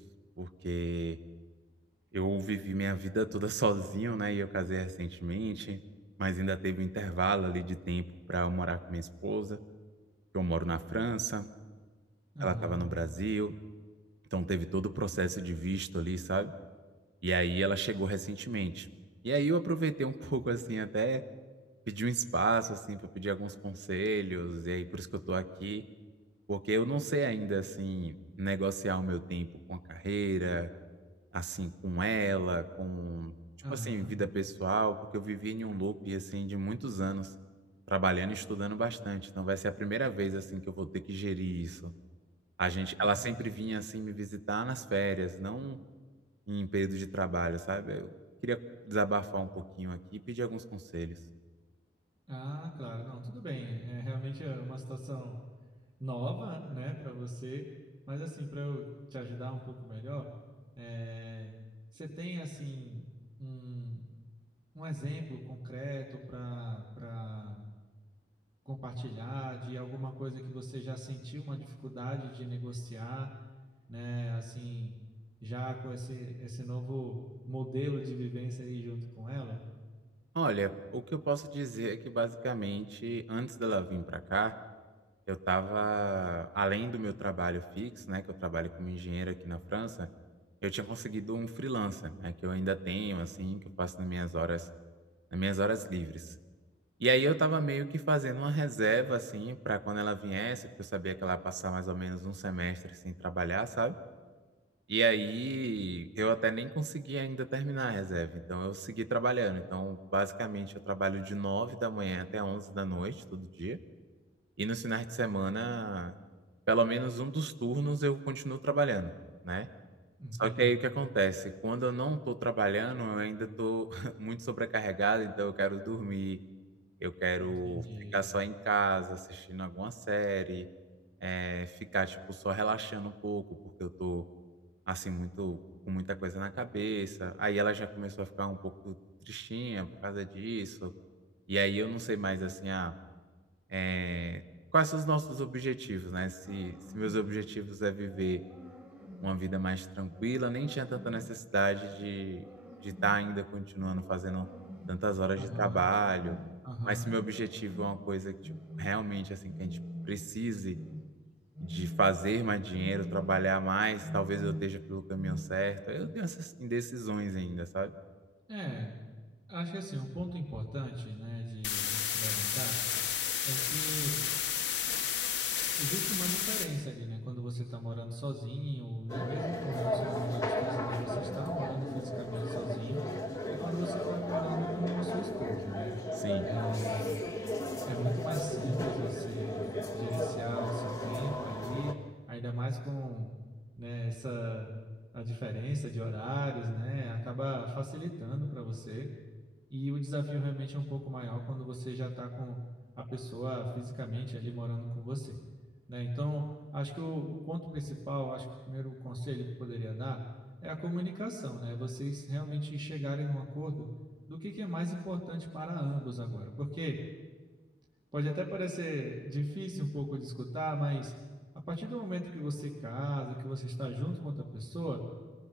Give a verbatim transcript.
porque eu vivi minha vida toda sozinho, né, e eu casei recentemente, mas ainda teve um intervalo ali de tempo para eu morar com minha esposa, que eu moro na França, ela estava no Uhum. Brasil, então teve todo o processo de visto ali, sabe? E aí ela chegou recentemente. E aí eu aproveitei um pouco assim, até pedi um espaço assim para pedir alguns conselhos, e aí por isso que eu tô aqui, porque eu não sei ainda assim negociar o meu tempo com a carreira, assim com ela, com tipo assim, Aham. vida pessoal, porque eu vivi em um loop assim de muitos anos, trabalhando e estudando bastante. Então vai ser a primeira vez assim que eu vou ter que gerir isso. A gente ela sempre vinha, assim, me visitar nas férias, não em período de trabalho, sabe. Eu queria desabafar um pouquinho aqui e pedir alguns conselhos. Ah, claro, não, tudo bem. É realmente é uma situação nova, né, para você, mas assim, para eu te ajudar um pouco melhor, eh, você tem assim um um exemplo concreto para para compartilhar de alguma coisa que você já sentiu uma dificuldade de negociar, né, assim, já com esse esse novo modelo de vivência aí junto com ela? Olha, o que eu posso dizer é que basicamente, antes dela vir pra cá, eu estava além do meu trabalho fixo, né, que eu trabalho como engenheiro aqui na França, eu tinha conseguido um freelancer, né, que eu ainda tenho, assim, que eu faço nas minhas horas nas minhas horas livres. E aí eu estava meio que fazendo uma reserva, assim, pra quando ela viesse, porque eu sabia que ela ia passar mais ou menos um semestre sem trabalhar, sabe? E aí, eu até nem consegui ainda terminar a reserva, então eu segui trabalhando. Então, basicamente, eu trabalho de nove da manhã até onze da noite todo dia. E nos finais de semana, pelo menos um dos turnos eu continuo trabalhando, né. Só que aí o Entendi. que acontece, quando eu não estou trabalhando, eu ainda estou muito sobrecarregado, então eu quero dormir, eu quero ficar Entendi. só em casa assistindo alguma série, eh, ficar, tipo, só relaxando um pouco, porque eu tô, assim, muito com muita coisa na cabeça. Aí ela já começou a ficar um pouco tristinha por causa disso, e aí eu não sei mais, assim, ah eh, quais são os nossos objetivos, né, se se meus objetivos é viver uma vida mais tranquila, nem tinha tanta necessidade de de estar ainda continuando fazendo tantas horas de Aham, trabalho, mas se aham. meu objetivo é uma coisa que, tipo, realmente, assim, que a gente precise de fazer mais dinheiro, trabalhar mais, talvez eu esteja pelo caminho certo. Eu tenho essas indecisões ainda, sabe? É, acho que assim, um ponto importante, né, de de se levantar é que existe uma diferença ali, né, quando você está morando sozinho, né, mesmo com um relacionamento à distância, mas você está morando fisicamente sozinho, e quando você está morando com a sua esposa, né. Sim, Eh, é muito mais simples você gerenciar o seu tempo ali, ainda mais com, né, essa a diferença de horários, né, acaba facilitando para você. E o desafio realmente é um pouco maior quando você já está com a pessoa fisicamente ali morando com você, né. Então, acho que o o ponto principal, acho que o primeiro conselho que eu poderia dar é a comunicação, né, vocês realmente chegarem num acordo do que que é mais importante para ambos agora, porque pode até parecer difícil um pouco de escutar, mas a partir do momento que você casa, que você está junto com outra pessoa,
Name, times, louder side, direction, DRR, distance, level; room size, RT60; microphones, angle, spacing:
voice 1, 0.4-1.2 2.1-5.8 6.2-9.6 10.3-11.5 12.4-13.5 14.3-16.5 17.2-18.9 19.2-21.2 21.9-25.8 26.5-30.7 31.3-33.3 33.7-37.3 37.9-41.9 42.6-45.8 46.5-48.1 48.4-48.6 48.8-51.2 80.3-84.5 85.3-90.1 90.6-94.7 95.3-96.2 97.0-103.9 104.9-113.8 114.6-116.2 116.7-119.1 119.4-119.7 120.4-126.4 127.0-127.8 128.1-130.7 131.2-133.4 133.8-134.2 134.9-135.6 135.9-138.9 139.3-140.9 141.5-142.9 143.7-144.4 144.7-148.4 149.2-152.4 152.8-154.5 154.9-156.4 156.8-158.3 158.8-159.8 160.0-160.8 161.6-167.9 186.1-186.5, right 3 dB, 75° right, 12 dB, 0.9 m, -32 dB
voice 2, 12.3-12.9 33.6-34.1 43.0-43.4 52.3-55.4 56.0-57.6 58.1-60.3 60.8-61.6 61.9-63.0 63.4-64.0 64.7-67.6 68.7-73.3 73.9-74.9 75.4-77.2 77.5-79.6 120.2-120.7 127.4-128.3 155.4-155.8 156.6-157.1 168.5-169.0 169.5-172.8 173.4-174.2 175.8-183.0 183.6-185.9 186.4-187.1 187.9-191.9 192.3-193.3 193.8-194.8 195.1-199.1 199.7-202.6 203.0-205.4 205.9-206.4 206.7-210.2 210.6-213.9 214.3-217.0 218.1-221.1 221.7-225.0, equal, 25° right, -1 dB, 2.3 m, -37 dB
sound 1, 146.5-147.3 148.1-149.4 150.1-151.3 151.9-153.3 153.8-155.1 155.5-156.6 157.0-158.0 158.4-159.0 159.5-160.4 160.7-161.2 161.5-162.3 162.7-163.6 164.0-164.8 165.1-165.7 166.0-166.1, equal, 10° right, 2.8 m, -44 dB
sound 2, 171.6-176.6, left 9 dB, 80° left, 1.7 m, -32 dB
sound 3, 179.1-191.9, left 1 dB, 20° left, 1.6 m, -36 dB
25.0 x 20.0 x 5.8 m, 1.4 s
head